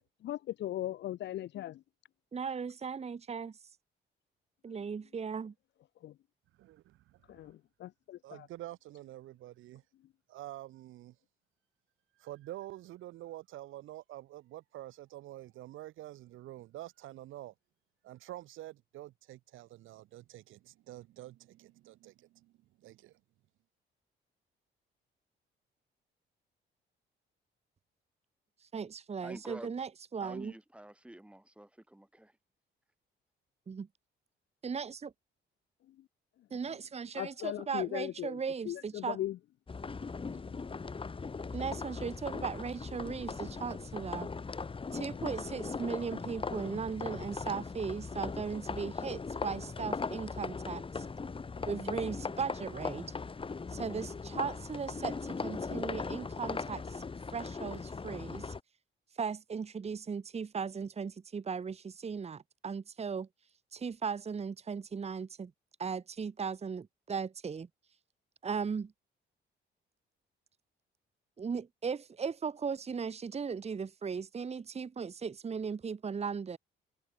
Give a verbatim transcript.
Hospital or, or the N H S? No, it's N H S, I believe, yeah. Cool. Okay. That's so Uh, sad. good afternoon, everybody. Um, for those who don't know what Tylenol, uh, what paracetamol is, the Americans in the room, that's Tylenol. And Trump said, "Don't take Tylenol. Don't take it. Don't don't take it. Don't take it." Thank you. Thanks, Flo. Thank So God. the next I one. only use paracetamol, so I think I'm okay. The next, the next one. Shall we talk about Rachel Reeves, the cha- Next one, shall we talk about Rachel Reeves, the Chancellor? two point six million people in London and South East are going to be hit by stealth income tax with Reeves' budget raid. So this Chancellor set to continue income tax thresholds freeze, first introduced in two thousand twenty-two by Rishi Sunak, until two thousand twenty-nine to uh, two thousand thirty. Um, If, if of course, you know, she didn't do the freeze, nearly two point six million people in London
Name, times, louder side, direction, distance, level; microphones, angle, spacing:
voice 1, 0.0-1.8 6.0-6.1 7.3-8.5 37.1-39.4 40.3-40.6, left 13 dB, 60° left, 0.5 m, -39 dB
voice 2, 2.3-3.6 4.6-5.5 28.7-30.5 33.7-33.9 34.6-35.1 36.5-39.2 41.5-44.3 44.9-51.1 51.7-53.1 53.7-57.0 57.3-58.5 59.2-63.3 63.7-65.5 65.8-67.7 68.4-68.9 71.4-76.6, right 6 dB, 30° right, 1.2 m, -37 dB
voice 3, 6.6-7.5 8.2-9.8 10.3-11.2 12.2-17.5 18.0-23.2, right 15 dB, 85° right, 2.7 m, -48 dB
voice 4, 29.2-29.7 30.2-32.4, right 1 dB, 5° right, 2.4 m, -49 dB
sound 1, 39.7-58.6, left 4 dB, 25° left, 1.6 m, -39 dB
cardioid pair, 90°, 20 cm